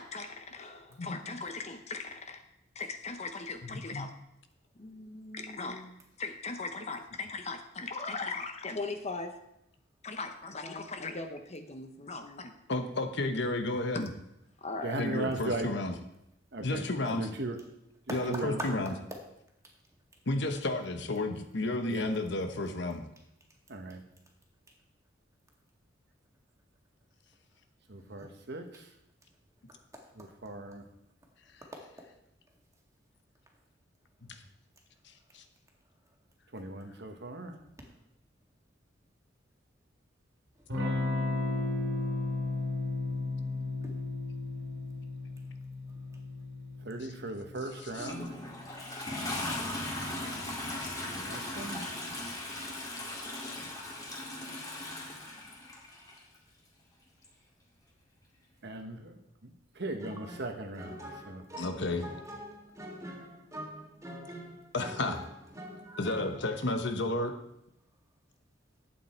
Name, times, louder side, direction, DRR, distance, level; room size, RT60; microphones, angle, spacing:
voice 1, 0.0-2.4 2.7-4.1 4.8-9.4 10.0-12.4 13.9-14.1 14.6-15.0, left 3 dB, 35° left, 7 dB, 0.8 m, -39 dB
voice 2, 3.6-4.1 12.7-14.1 15.0-15.9 16.6-17.3 18.1-18.9 20.3-23.0 35.3-35.4 48.0-48.1 61.5-62.1 64.7-65.2 66.0-67.4, left 2 dB, 65° left, 7 dB, 1.1 m, -32 dB
voice 3, 14.8-15.8 16.5-17.6 18.1-18.9 21.8-22.1 23.7-24.1 27.9-28.9 30.1-30.8 36.5-37.6 46.8-48.4 51.1-51.8 58.6-61.4, right 2 dB, 60° right, 5 dB, 1.2 m, -38 dB
Electric guitar / Strum, 40.7-49.0, left 2 dB, 75° right, 2.6 m, -34 dB
Toilet flush, 47.8-56.2 57.2-57.3, left 1 dB, 20° left, 2.1 m, -38 dB
voice 4, 60.0-60.4 60.8-65.2 65.5-66.4, equal, 15° right, 0 dB, 2.0 m, -43 dB
11.0 x 8.5 x 4.4 m, 0.82 s
head